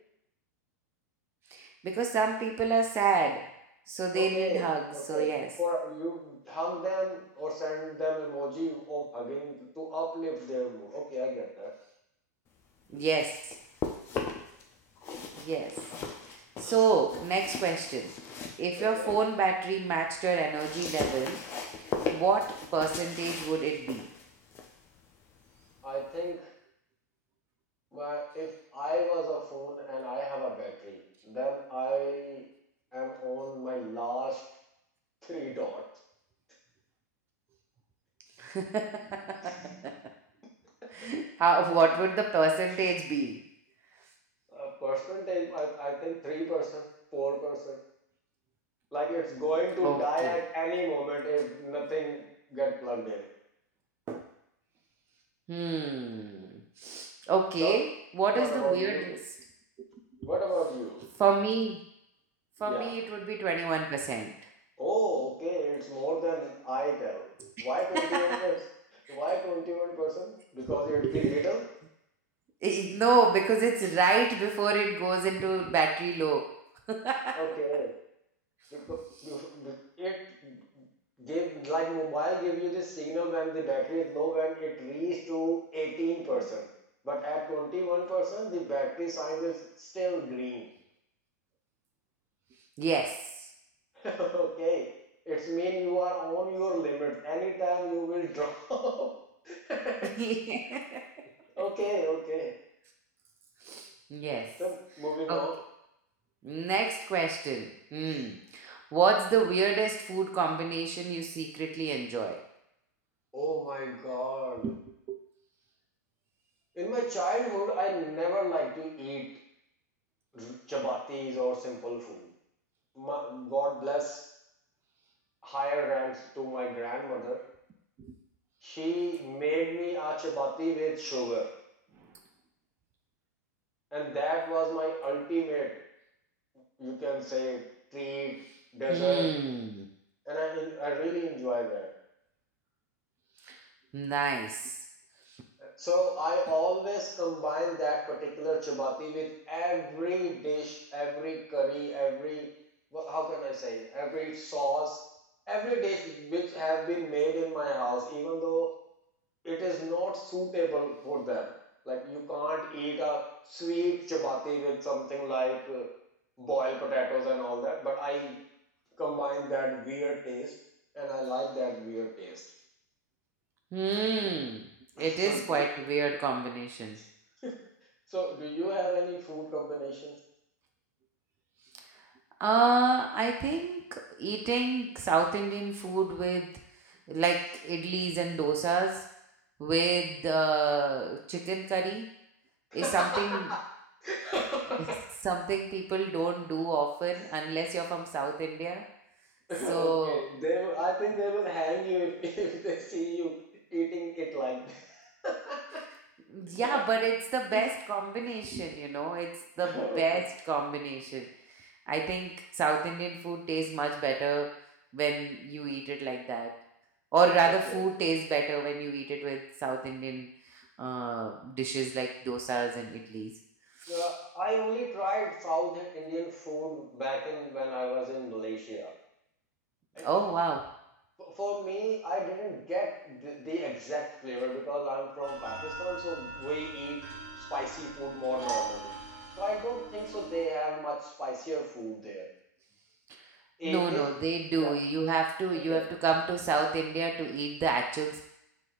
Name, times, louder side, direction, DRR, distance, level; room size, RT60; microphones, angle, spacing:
voice 1, 1.5-3.4 3.9-5.5 12.9-13.4 15.4-15.8 16.6-18.1 18.6-21.4 22.1-24.1 38.4-40.0 40.9-43.4 49.8-50.3 54.1-54.2 55.5-59.2 60.2-60.3 61.2-61.8 62.6-64.3 67.9-68.4 69.1-69.2 70.7-70.8 71.0-71.3 72.6-76.5 76.9-77.4 92.8-93.3 100.0-101.1 103.6-104.6 105.3-105.5 106.4-112.4 114.6-114.7 115.1-115.2 138.9-139.9 143.5-143.6 143.9-144.7 173.7-174.7 175.0-177.0 182.4-186.6 187.1-189.0 189.6-192.1 192.7-193.5 195.2-198.8 199.7-200.2 206.3-211.3 211.6-214.5 214.9-216.5 217.1-223.3 223.8-224.1 230.0-230.7 243.6-248.3, right 5 dB, 25° right, 3 dB, 0.5 m, -29 dB
voice 2, 4.1-5.3 5.6-11.7 16.6-16.8 18.8-19.1 25.8-26.5 27.9-31.0 31.2-32.4 32.9-34.4 35.3-35.8 39.4-39.6 44.5-46.9 47.1-47.8 48.9-52.2 52.5-53.3 57.6-57.8 58.3-59.0 60.2-61.0 62.7-62.9 64.8-67.2 67.6-68.5 69.1-71.6 77.3-77.9 78.7-79.0 79.2-80.2 80.4-80.8 81.2-86.7 87.0-90.7 93.9-94.8 95.2-99.1 99.4-100.1 101.6-102.5 104.6-105.5 113.3-114.7 116.7-119.2 120.3-122.3 122.9-124.2 125.4-127.4 128.6-131.5 133.9-135.7 136.8-137.6 137.9-138.3 138.7-139.3 140.2-141.9 145.6-152.5 152.9-155.0 155.5-158.7 159.4-161.5 161.8-163.2 163.4-165.8 166.4-168.3 169.0-170.5 170.9-172.4 175.0-175.6 176.9-177.0 177.4-177.5 178.1-180.1 192.7-193.2 193.5-193.6 194.0-195.0 199.5-203.3 203.7-205.8 206.6-206.8 207.5-207.6 209.6-210.0 217.4-217.8 223.9-228.9 229.9-230.0 231.2-237.0 237.3-238.9 239.4-242.3 243.6-244.0 244.6-244.8 245.7-245.8, right 1 dB, ahead, -6 dB, 1.4 m, -32 dB
sound 1, 12.8-14.6 14.9-19.3 19.7-26.3, left 5 dB, 25° left, 0.5 m, -39 dB
sound 2, 235.2-240.5, right 5 dB, 45° right, 0.9 m, -41 dB
3.8 x 3.1 x 2.5 m, 0.77 s
hypercardioid pair, 105°, 9 cm